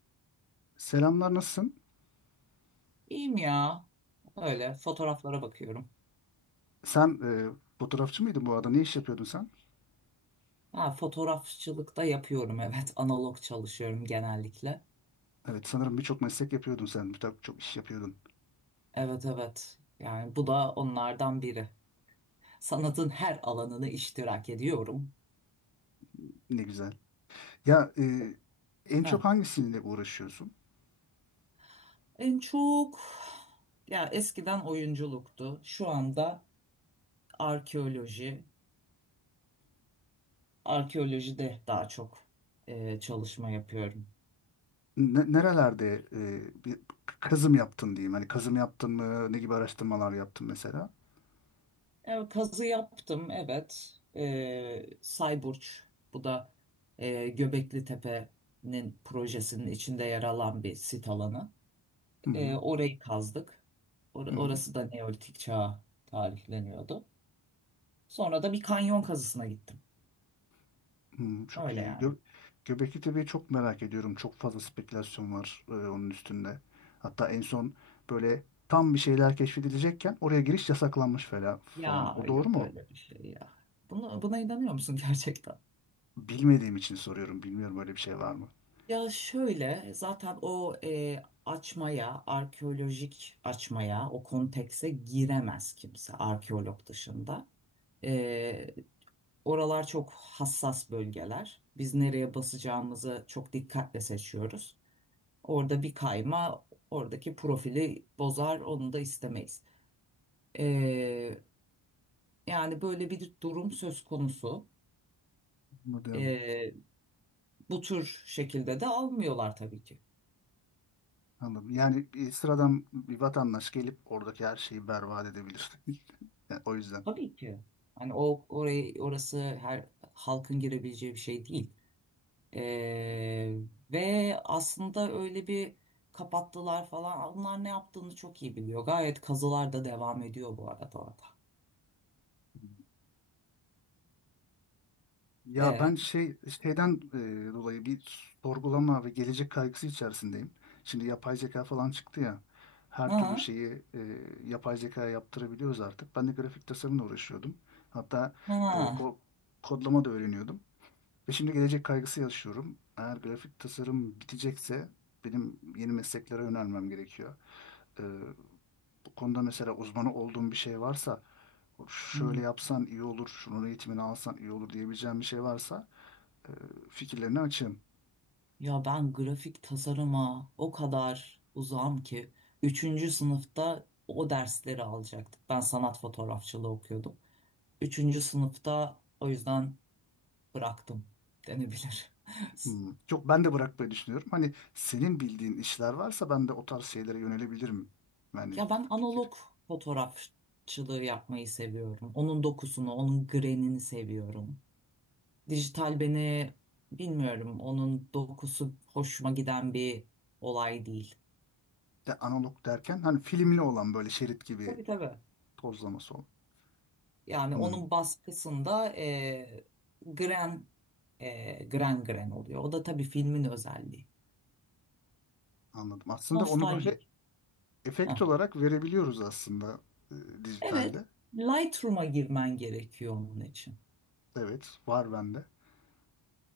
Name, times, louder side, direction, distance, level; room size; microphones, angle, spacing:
voice 1, 0.8-1.7 6.8-9.5 15.4-18.1 26.2-26.9 27.3-28.4 28.9-30.5 45.0-46.8 47.2-50.9 62.2-62.6 64.3-64.6 71.1-78.4 78.7-82.7 86.2-88.5 115.8-116.3 121.4-127.0 145.5-159.1 159.6-160.6 161.3-164.9 165.2-168.3 169.2-171.5 171.8-176.2 176.4-177.8 192.6-197.8 198.3-198.6 212.1-214.8 215.6-216.2 217.5-217.8 225.7-227.0 227.8-229.8 230.1-231.0 234.3-235.4, left 6 dB, 40° left, 0.6 m, -32 dB
voice 2, 3.1-3.8 4.4-5.8 10.7-14.8 18.9-21.7 22.4-25.1 29.0-29.2 31.6-33.6 33.9-36.4 37.4-38.4 40.6-42.2 42.7-44.0 52.0-55.8 56.1-56.5 57.0-58.3 58.6-61.5 62.3-63.6 64.1-65.8 66.1-67.0 68.1-69.8 71.6-72.1 81.8-82.8 83.1-83.6 83.9-85.6 88.9-97.5 98.0-98.7 99.5-104.7 105.4-106.6 106.9-109.6 110.5-111.4 112.5-114.6 116.1-116.8 117.7-120.0 127.1-127.6 128.0-129.9 130.2-131.7 132.5-135.7 136.1-141.3 145.6-145.9 153.1-153.5 158.5-159.0 172.1-172.4 178.6-182.3 182.6-185.2 185.5-187.1 187.8-189.8 190.5-191.0 191.5-192.7 198.5-200.3 200.7-204.6 205.5-206.5 206.9-210.0 210.4-211.1 214.7-215.2 217.3-219.6 220.1-220.6 221.2-224.0 226.3-226.9 228.0-228.2 230.6-230.9 231.3-233.7, right 1 dB, 15° right, 0.5 m, -34 dB
5.0 x 4.1 x 2.4 m
wide cardioid pair, 95°, 50 cm